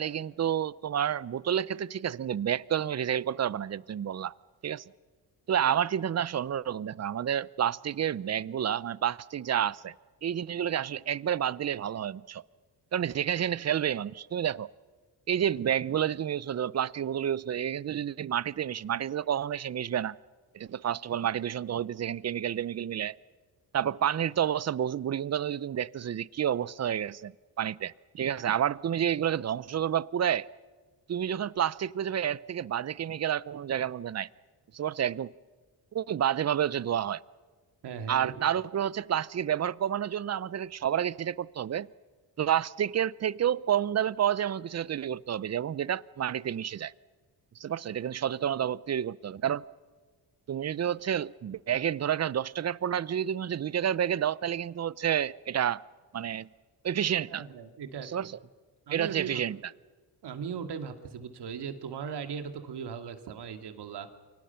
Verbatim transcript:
কিন্তু তোমার বোতলের ক্ষেত্রে ঠিক আছে, কিন্তু ব্যাগ তো তুমি রিসাইকেল করতে পারবে না, যেটা তুমি বললা। ঠিক আছে, তবে আমার চিন্তা ভাবনা আসলে অন্যরকম। দেখো আমাদের প্লাস্টিকের ব্যাগ গুলা, মানে প্লাস্টিক যা আছে এই জিনিসগুলোকে আসলে একবারে বাদ দিলে ভালো হয়, বুঝছো? কারণ যেখানে সেখানে ফেলবেই মানুষ। তুমি দেখো এই যে ব্যাগ গুলা যে তুমি ইউজ করতে, প্লাস্টিক বোতল ইউজ করে, এটা কিন্তু যদি মাটিতে মিশে, মাটিতে তো কখনোই সে মিশবে না। এটা তো ফার্স্ট অফ অল মাটি দূষণ তো হইতেছে, এখানে কেমিক্যাল টেমিক্যাল মিলে। তারপর পানির তো অবস্থা, বুড়িগঙ্গা নদী তুমি দেখতেছো যে কি অবস্থা হয়ে গেছে পানিতে। ঠিক আছে, আবার তুমি যে এগুলোকে ধ্বংস করবা পুরায়, তুমি যখন প্লাস্টিক পুড়ে যাবে, এর থেকে বাজে কেমিক্যাল আর কোন জায়গার মধ্যে নাই। বুঝতে পারছো? একদম খুবই বাজে ভাবে হচ্ছে ধোয়া হয়। হ্যাঁ হ্যাঁ। আর তার উপরে হচ্ছে প্লাস্টিকের ব্যবহার কমানোর জন্য আমাদের সবার আগে যেটা করতে হবে, প্লাস্টিকের থেকেও কম দামে পাওয়া যায় এমন কিছু একটা তৈরি করতে হবে, এবং যেটা মাটিতে মিশে যায়। বুঝতে পারছো? এটা কিন্তু সচেতনতা তৈরি করতে হবে। কারণ তুমি যদি হচ্ছে ব্যাগের ধরো একটা দশ টাকার প্রোডাক্ট যদি তুমি হচ্ছে দুই টাকার ব্যাগে দাও, তাহলে কিন্তু হচ্ছে এটা মানে এফিশিয়েন্ট না। হ্যাঁ হ্যাঁ, এটা আর বুঝতে কি। পারছো? এটা আমি হচ্ছে ওই যে এফিশিয়েন্ট না। আমিও ওটাই ভাবতেছি, বুঝছো? এই যে তোমার আইডিয়াটা তো খুবই ভালো লাগছে আমার, এই যে বললা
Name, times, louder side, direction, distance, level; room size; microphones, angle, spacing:
voice 1, 0.0-4.3 4.6-4.8 5.5-9.9 10.2-12.4 12.9-14.7 15.3-20.2 20.5-23.2 23.7-30.5 31.1-34.3 34.7-35.3 35.9-37.2 38.1-41.9 42.4-46.9 47.6-49.6 50.5-55.8 56.1-56.5 56.8-57.5 58.0-58.3 58.9-59.6, right 9 dB, 40° right, 0.6 m, -29 dB
voice 2, 37.8-38.4 57.3-58.1 58.9-59.4 60.2-64.1, right 6 dB, 75° right, 2.2 m, -38 dB
29.0 x 24.5 x 5.8 m
cardioid pair, 75°, 41 cm